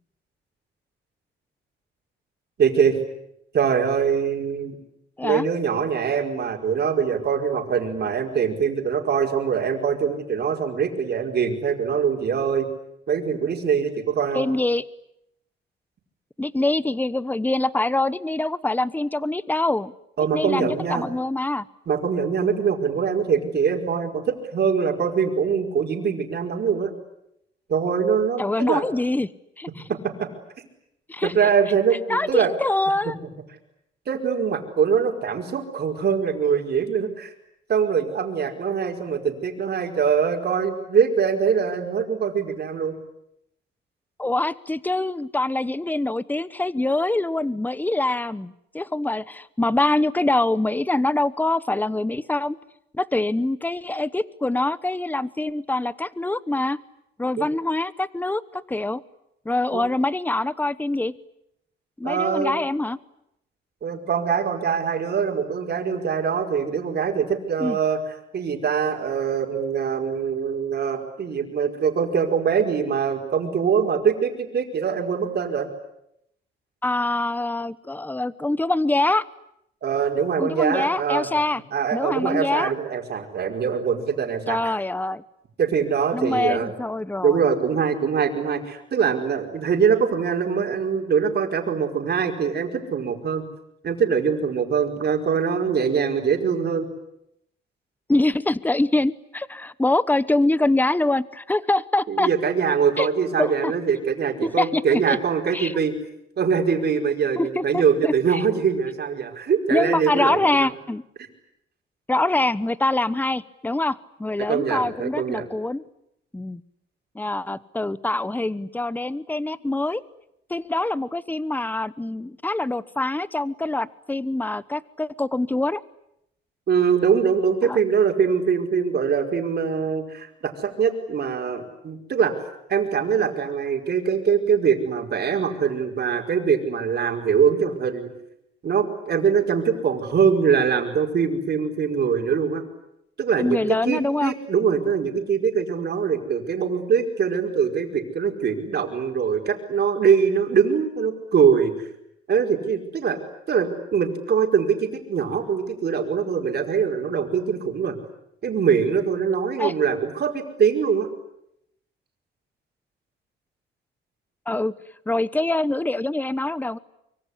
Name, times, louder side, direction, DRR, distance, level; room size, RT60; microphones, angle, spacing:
voice 1, 2.6-3.0 3.5-4.8 5.2-12.7 13.1-14.5 20.2-21.1 21.9-26.9 27.7-28.8 29.9-30.3 31.2-32.5 34.1-37.3 37.7-43.0 57.4-57.5 59.7-59.9 62.0-62.6 63.8-68.0 68.3-75.7 79.8-81.3 81.7-84.8 85.6-86.7 87.2-93.5 93.8-96.9 102.1-105.9 106.4-110.7 114.5-115.5 126.7-132.3 132.7-138.1 138.6-142.6 143.2-151.7 152.3-153.2 153.5-157.9 158.4-161.1, right 7 dB, 55° right, 4 dB, 5.2 m, -23 dB
voice 2, 14.3-14.8 16.4-19.9 20.3-21.6 28.4-29.3 29.6-29.9 31.1-31.3 32.1-33.2 44.2-52.6 52.9-56.8 57.2-59.0 59.4-61.1 62.0-63.0 67.6-67.8 76.8-79.2 80.4-81.6 81.9-82.7 84.5-85.2 86.1-87.4 98.1-102.3 103.0-103.1 103.4-103.7 104.4-105.2 105.5-105.7 107.3-108.4 109.7-111.0 112.1-115.8 116.3-116.6 117.1-120.0 120.5-125.8 127.6-127.8 143.4-144.3 159.6-159.7 164.5-164.7 165.1-166.8, left 2 dB, 10° left, 18 dB, 1.0 m, -24 dB
25.0 x 24.0 x 10.0 m, 0.79 s
cardioid pair, 90°, 20 cm